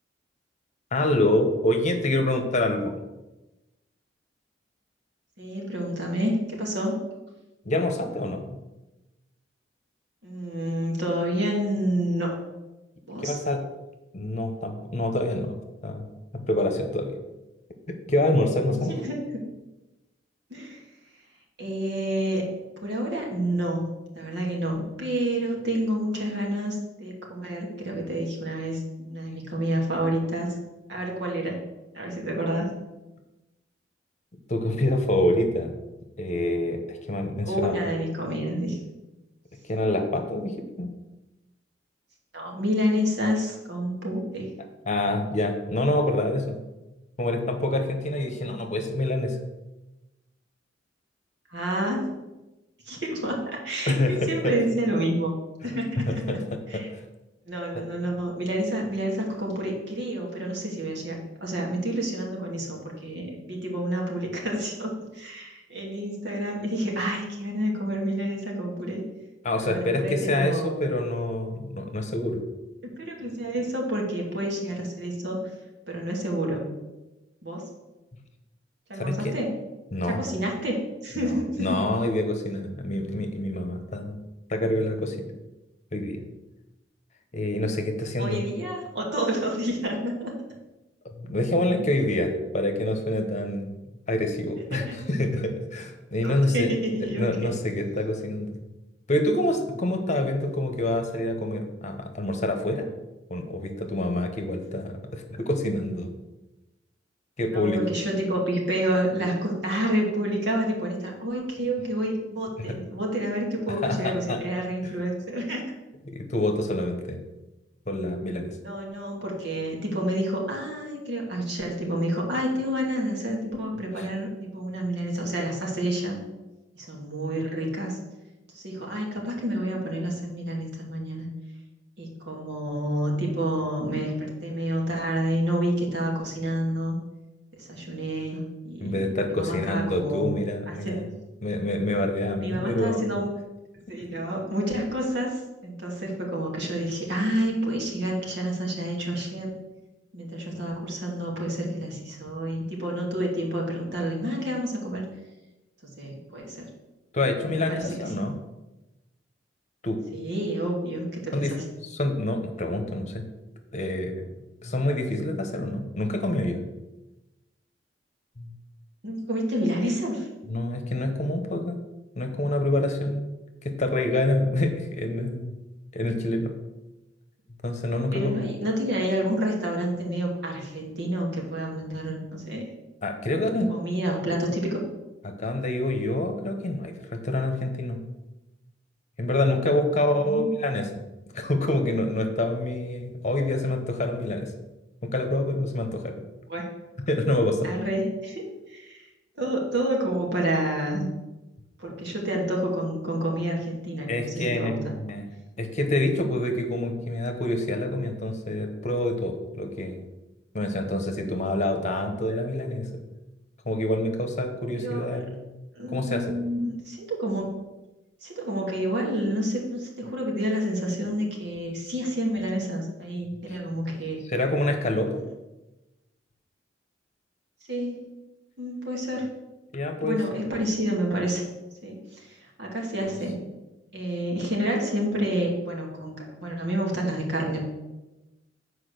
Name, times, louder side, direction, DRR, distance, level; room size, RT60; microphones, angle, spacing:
voice 1, 0.9-2.9 7.6-8.6 13.3-13.6 14.1-15.6 15.8-17.2 17.9-18.9 34.5-35.8 36.2-37.8 39.6-40.9 44.9-46.6 47.2-49.4 53.9-54.5 55.6-55.7 56.1-56.4 56.7-57.0 57.7-57.8 69.4-72.4 78.9-79.3 79.9-80.2 81.2-84.2 84.5-85.3 85.9-86.3 87.3-88.4 91.0-93.7 94.1-96.7 97.1-98.6 99.1-102.9 103.3-106.1 107.4-107.8 113.8-114.4 114.8-114.9 116.1-117.2 117.9-118.5 124.0-124.1 138.8-141.1 141.4-143.0 157.1-158.3 159.8-160.0 161.3-161.6 161.8-163.2 163.7-164.3 164.6-166.6 168.4-168.5 170.4-171.8 172.2-173.3 173.6-175.6 175.9-176.6 177.6-178.5 183.0-183.7 185.2-188.0 189.2-190.9 191.3-194.5 195.0-196.2 197.1-197.7 204.1-205.3 205.6-210.0 210.5-213.0 213.6-215.4 215.9-216.3 223.5-223.6 224.3-225.2 229.7-230.4 233.1-233.2, left 1 dB, 40° left, 5 dB, 1.0 m, -27 dB
voice 2, 5.4-7.0 10.2-12.4 13.1-13.4 18.7-19.2 20.5-20.8 21.6-22.5 22.8-23.9 24.1-30.6 30.9-31.6 31.9-32.7 37.4-38.8 42.3-44.5 51.5-52.1 52.9-55.4 55.6-56.2 56.7-56.9 57.5-69.0 69.6-70.9 73.0-75.4 75.9-76.6 77.4-77.6 78.9-79.5 80.1-81.8 88.2-90.3 94.7-94.9 96.2-97.5 107.5-115.6 118.6-126.2 126.8-128.0 128.5-131.3 132.0-137.0 137.6-139.0 139.3-140.3 140.7-141.1 142.4-143.3 143.9-149.5 150.1-155.0 156.0-156.7 157.5-158.0 160.1-161.6 169.0-170.3 178.1-182.7 183.7-184.8 190.2-190.5 196.5-196.7 197.6-199.1 199.4-201.1 201.8-204.8 214.8-215.2 215.7-217.6 218.2-224.2 227.7-228.1 228.6-229.3 230.0-231.4 231.8-233.4 233.9-237.6, right 1 dB, 65° right, -1 dB, 2.4 m, -29 dB
8.3 x 4.8 x 6.7 m, 1.0 s
head